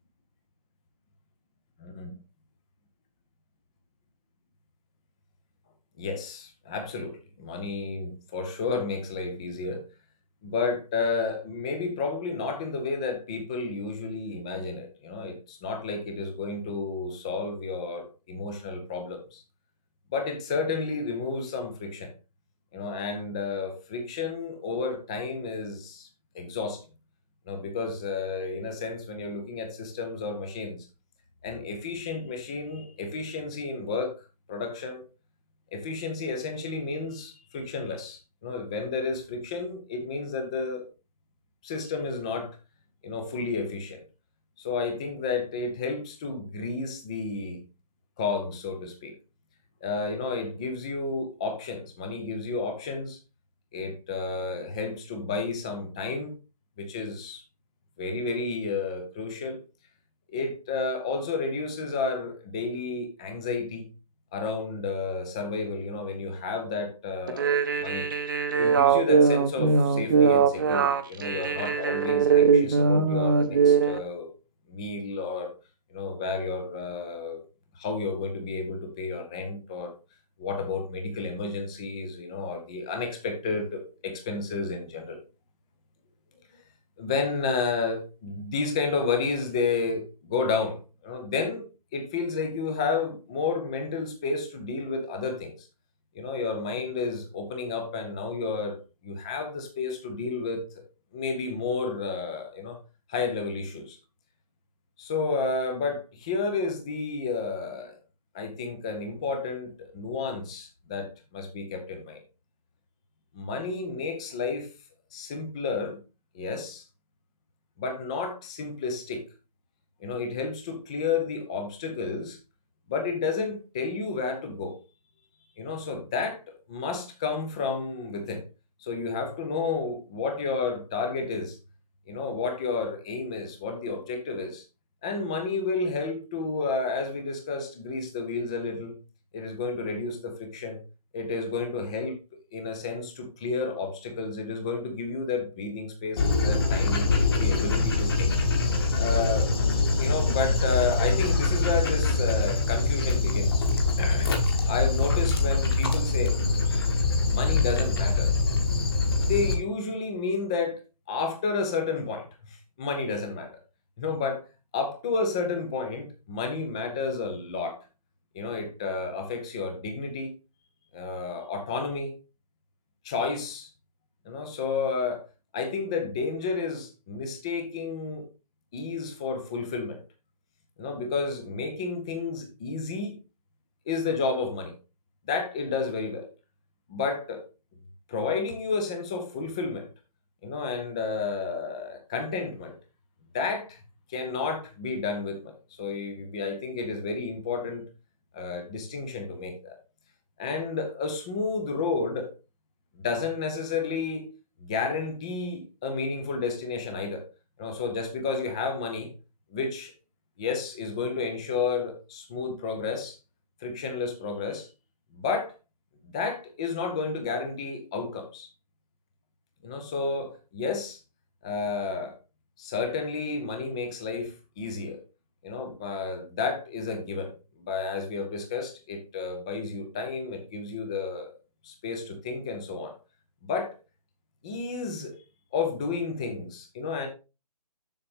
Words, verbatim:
Mhm. Yes, absolutely. Money for sure makes life easier, but uh, maybe probably not in the way that people usually imagine it. You know, it's not like it is going to solve your emotional problems, but it certainly removes some friction. You know, and uh, friction over time is exhausting. You know, because uh, in a sense, when you're looking at systems or machines, an efficient machine, efficiency in work, production, efficiency essentially means frictionless. You know, when there is friction, it means that the system is not, you know, fully efficient. So I think that it helps to grease the cogs, so to speak. Uh, you know, it gives you options. Money gives you options. It uh, helps to buy some time, which is very very uh, crucial. It uh, also reduces our daily anxiety around uh, survival. You know, when you have that uh, money, it gives you that sense of safety and security. You know, you are not always anxious about your next uh, meal, or you know, where you're uh, how you're going to be able to pay your rent, or what about medical emergencies, you know, or the unexpected expenses in general. When uh, these kind of worries they go down, you know, then it feels like you have more mental space to deal with other things. You know, your mind is opening up, and now you're you have the space to deal with maybe more uh, you know, higher level issues. So uh, but here is the uh, I think an important nuance that must be kept in mind. Money makes life simpler, yes, but not simplistic. You know, it helps to clear the obstacles, but it doesn't tell you where to go. You know, so that must come from within. So you have to know what your target is, you know, what your aim is, what the objective is. And money will help to, uh, as we discussed, grease the wheels a little. It is going to reduce the friction. It is going to help, in a sense, to clear obstacles. It is going to give you that breathing space, that time, the ability to think. uh, you know, but uh, I think this is where this uh, confusion begins. I've noticed when people say money doesn't matter, they usually mean that after a certain point, money doesn't matter. You know, but up to a certain point, money matters a lot. You know, it uh, affects your dignity, uh, autonomy, choice. You know, so uh, I think the danger is mistaking ease for fulfillment. You know, because making things easy is the job of money. That it does very well. But uh, providing you a sense of fulfillment, you know, and uh, contentment, that cannot be done with money. So you- we- I think it is very important uh, distinction to make that. And a smooth road doesn't necessarily guarantee a meaningful destination either. You know, so just because you have money, which yes is going to ensure smooth progress, frictionless progress, but that is not going to guarantee outcomes. You know, so yes, uh, certainly money makes life easier. You know, uh, that is a given. But as we have discussed, it uh, buys you time, it gives you the space to think, and so on. But ease of doing things, you know, and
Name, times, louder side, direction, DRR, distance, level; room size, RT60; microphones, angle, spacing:
voice 1, 6.0-9.8 10.4-19.4 20.1-22.1 22.7-26.1 26.3-26.8 27.5-30.9 31.4-34.1 34.5-35.0 35.7-40.8 41.6-42.5 43.0-44.0 44.6-47.6 48.2-49.1 49.8-53.2 53.7-56.4 56.8-57.4 58.0-59.6 60.3-63.9 64.3-68.1 68.6-74.3 74.7-75.5 75.9-77.4 77.8-79.9 80.4-85.2 87.0-91.6 91.9-95.7 96.1-98.8 99.0-100.8 101.1-102.8 103.1-104.0 105.0-108.0 108.3-112.2 113.3-114.7 115.1-116.0 116.3-116.8 117.8-119.2 120.0-122.4 122.9-124.8 125.6-128.4 128.8-131.6 132.1-134.6 135.0-139.0 139.3-140.8 141.1-142.2 142.5-147.1 147.4-148.4 149.0-149.5 150.0-153.6 154.0-154.3 154.7-156.4 157.3-158.3 159.2-160.8 161.1-163.5 164.0-164.4 164.7-167.8 168.3-170.3 170.9-172.1 173.0-173.7 174.3-175.2 175.5-178.2 178.7-180.0 180.8-183.2 183.9-184.7 185.3-186.3 186.9-187.4 188.1-189.9 190.4-192.8 193.3-193.8 194.1-197.8 198.3-199.7 200.4-202.3 203.0-204.3 204.6-207.2 207.6-209.1 209.5-209.9 210.4-213.2 213.6-214.7 215.1-215.5 216.0-218.5 219.6-221.0 221.4-222.1 222.6-225.0 225.4-227.3 227.6-231.3 231.6-232.9 233.4-233.7 234.4-235.1 235.5-237.1, left 4 dB, 10° left, 5 dB, 0.4 m, -31 dB
sound 1, 67.3-74.0, right 5 dB, 30° right, 0.7 m, -21 dB
Dog, 146.2-159.5, left 3 dB, 35° left, 1.5 m, -24 dB
7.0 x 6.9 x 3.4 m, 0.29 s
figure-of-eight pair, 150°, 21 cm